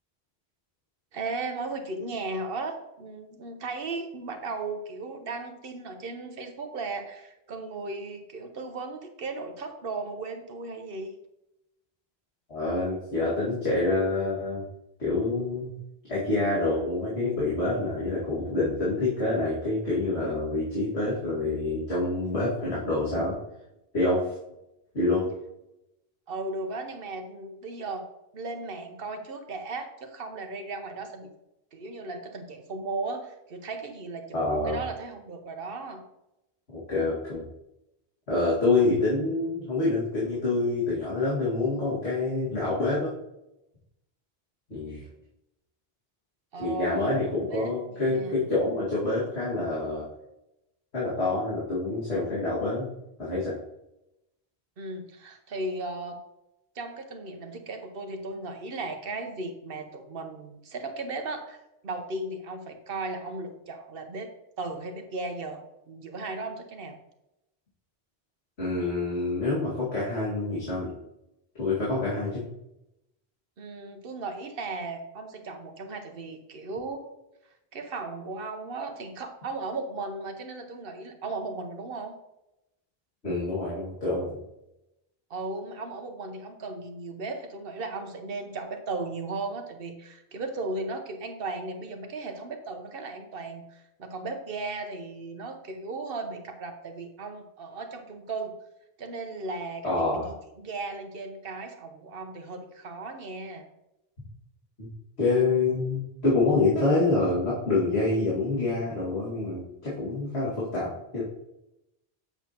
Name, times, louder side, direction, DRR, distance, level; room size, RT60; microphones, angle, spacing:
voice 1, 1.1-11.1 26.3-28.1 28.3-31.3 31.7-36.0 46.5-47.2 47.5-48.4 54.8-56.2 56.7-67.0 73.6-77.1 77.4-82.2 85.3-98.6 99.0-103.6, right 3 dB, 60° right, 5 dB, 1.1 m, -36 dB
voice 2, 12.5-14.6 15.0-15.7 16.1-23.4 23.9-24.3 24.9-25.2 34.3-34.8 36.7-37.4 38.3-43.1 44.7-45.0 46.6-50.1 50.9-52.9 53.2-53.5 68.6-70.9 71.6-72.4 83.2-84.3 99.8-100.3 104.8-104.9 105.2-111.2, left 2 dB, 80° left, -9 dB, 2.4 m, -27 dB
8.1 x 6.9 x 2.9 m, 0.89 s
omnidirectional pair, 1.1 m